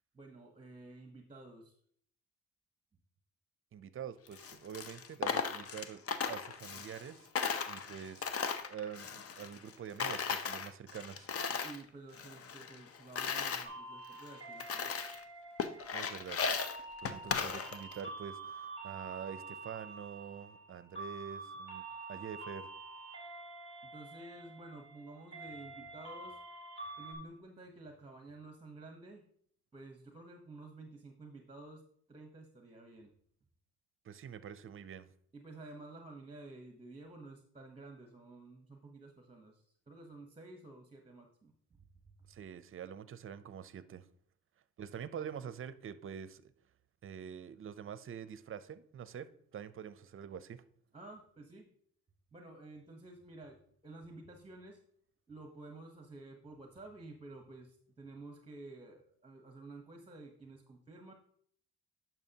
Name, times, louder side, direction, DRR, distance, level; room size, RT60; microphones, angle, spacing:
voice 1, 0.1-1.8 11.5-14.9 23.8-26.4 27.0-29.2 29.7-31.8 32.1-33.1 35.3-41.8 50.9-51.7 52.3-54.8 55.3-61.1, right 2 dB, 20° right, 4 dB, 1.0 m, -52 dB
voice 2, 3.7-7.3 7.7-8.3 8.7-11.3 15.9-16.6 17.0-21.8 22.1-22.7 34.0-35.1 42.3-44.1 44.8-46.5 47.0-50.6, right 8 dB, 45° right, 14 dB, 0.6 m, -46 dB
Coin (dropping), 4.3-7.1 7.3-9.7 10.0-11.8 12.1-13.6 14.2-14.3 14.6-15.2 15.6-18.0, left 6 dB, 50° left, 0.7 m, -37 dB
sound 1, 13.6-27.1, right 3 dB, 20° left, 2.7 m, -47 dB
10.5 x 5.9 x 2.8 m, 0.62 s
cardioid pair, 90°, 30 cm